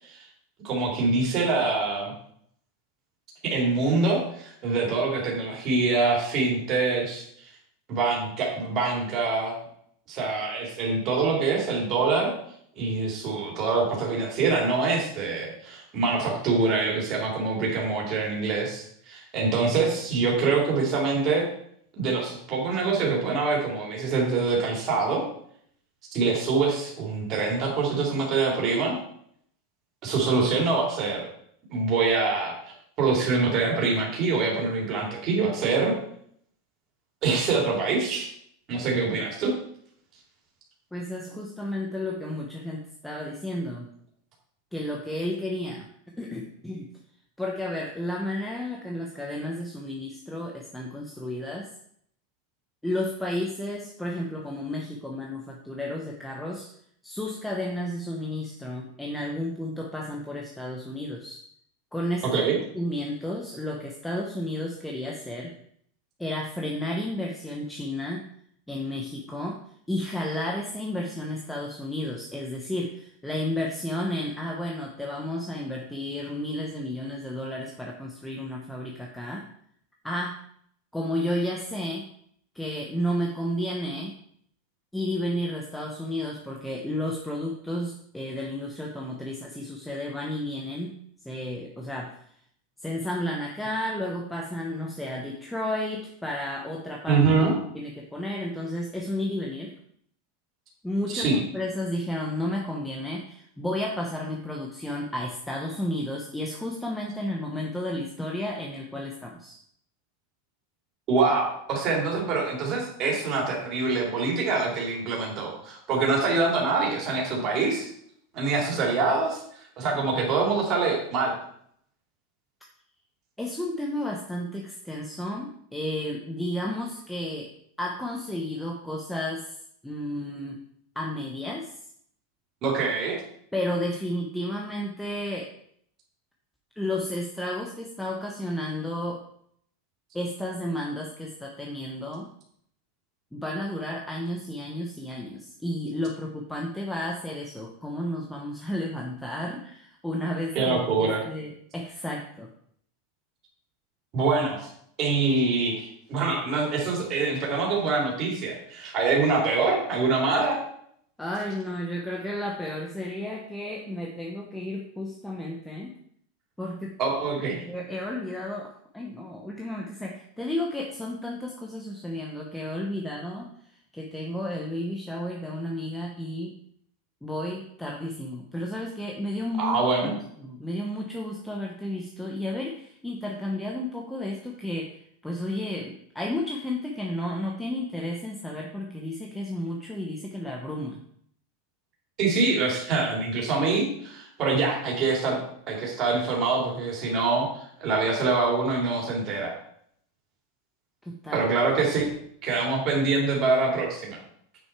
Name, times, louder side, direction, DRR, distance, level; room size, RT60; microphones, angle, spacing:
voice 1, 0.6-2.1 3.4-7.2 7.9-9.5 10.1-12.3 12.8-21.5 22.0-25.2 26.1-28.9 30.0-31.2 31.7-32.5 33.0-35.9 37.2-38.3 38.7-39.5 62.3-62.5 97.1-97.6 101.1-101.4 111.1-117.9 118.3-119.4 119.8-121.3 132.6-133.2 150.5-151.2 154.1-154.6 155.0-160.6 167.0-167.7 179.6-180.1 192.2-195.4 195.7-199.5 201.3-202.1 202.4-204.2, right 4 dB, 30° right, -2 dB, 3.2 m, -25 dB
voice 2, 40.9-43.9 44.7-45.9 46.2-46.9 47.4-51.7 52.8-56.7 57.0-61.4 61.9-62.4 62.7-65.5 66.2-68.3 68.7-69.6 69.9-79.5 80.0-80.4 80.9-82.1 82.5-84.1 84.9-91.0 91.2-92.2 92.8-97.3 97.7-99.7 100.8-109.6 123.4-127.5 127.8-129.6 129.8-130.6 130.9-131.7 133.5-135.5 136.8-139.2 140.1-142.3 143.3-152.5 161.2-165.9 166.6-167.0 167.6-176.6 177.2-191.0 201.0-201.5, left 1 dB, 5° left, -1 dB, 0.9 m, -32 dB
8.9 x 6.1 x 4.7 m, 0.66 s
supercardioid pair, 165°, 0 cm